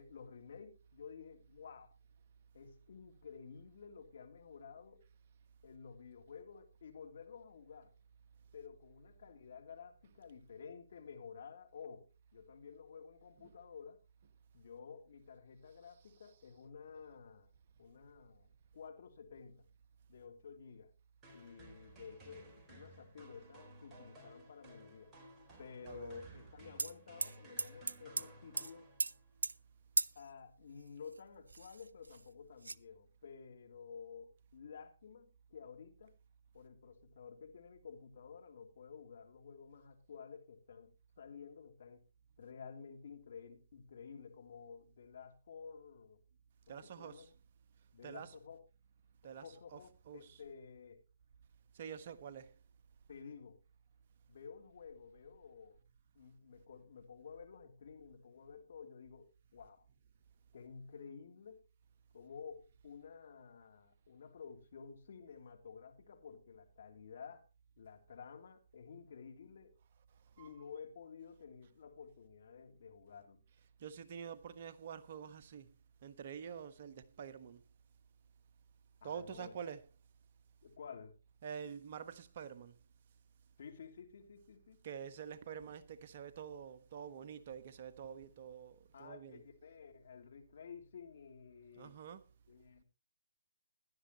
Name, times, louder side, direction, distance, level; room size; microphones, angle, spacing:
voice 1, 0.0-1.9 2.5-5.0 5.6-7.9 8.5-14.0 14.5-17.5 17.8-19.7 20.1-20.9 21.3-25.1 25.6-28.9 30.1-36.1 36.5-42.0 42.4-46.2 46.7-47.3 47.9-48.6 49.2-51.0 53.1-53.6 54.3-55.8 56.1-59.8 60.5-61.7 62.1-67.5 67.8-69.7 70.4-73.4 79.0-79.5 80.6-81.2 83.6-84.8 88.9-92.0 92.5-92.8, left 6 dB, 55° left, 3.0 m, -53 dB
voice 2, 15.9-16.3 25.8-26.2 46.7-47.3 48.0-48.4 49.2-50.4 51.7-52.5 70.4-70.7 73.8-75.7 76.0-77.6 79.0-79.9 81.4-82.7 84.8-89.4 91.7-92.3, right 7 dB, 45° right, 1.3 m, -48 dB
sound 1, 21.2-29.4, right 2 dB, 15° right, 4.3 m, -57 dB
sound 2, 26.8-26.9 27.2-28.3 28.6-28.7 29.0-29.1 29.4-29.5 30.0-30.2 31.1-31.2 31.5-32.2 32.6-32.8, right 3 dB, 80° right, 0.6 m, -36 dB
17.0 x 12.0 x 3.0 m
figure-of-eight pair, 140°, 0 cm